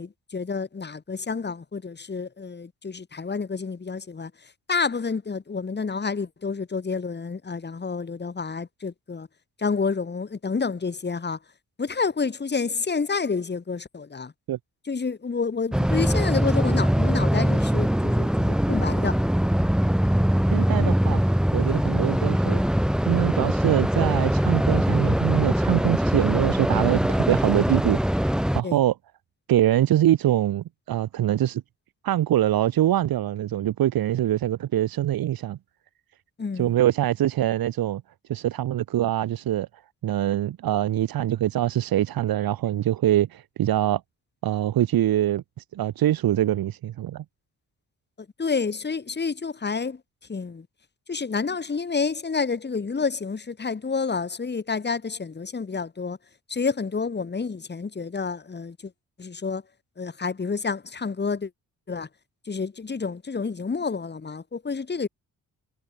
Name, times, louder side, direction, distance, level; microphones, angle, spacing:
voice 1, 0.0-4.3 4.7-9.3 9.6-11.4 11.8-14.3 14.9-19.2 28.6-28.8 36.4-36.8 48.4-50.0 50.3-50.7 51.1-56.2 56.5-58.9 59.2-59.6 60.0-61.5 61.9-62.1 62.5-65.1, left 5 dB, 30° left, 1.6 m, -29 dB
sound 1, 15.7-28.6, equal, ahead, 1.1 m, -22 dB
voice 2, 20.5-21.2 21.5-22.6 23.0-28.9 29.5-31.6 32.0-35.6 36.6-38.0 38.3-39.7 40.0-44.0 44.4-47.2, right 12 dB, 85° right, 1.3 m, -24 dB
cardioid pair, 70°, 35 cm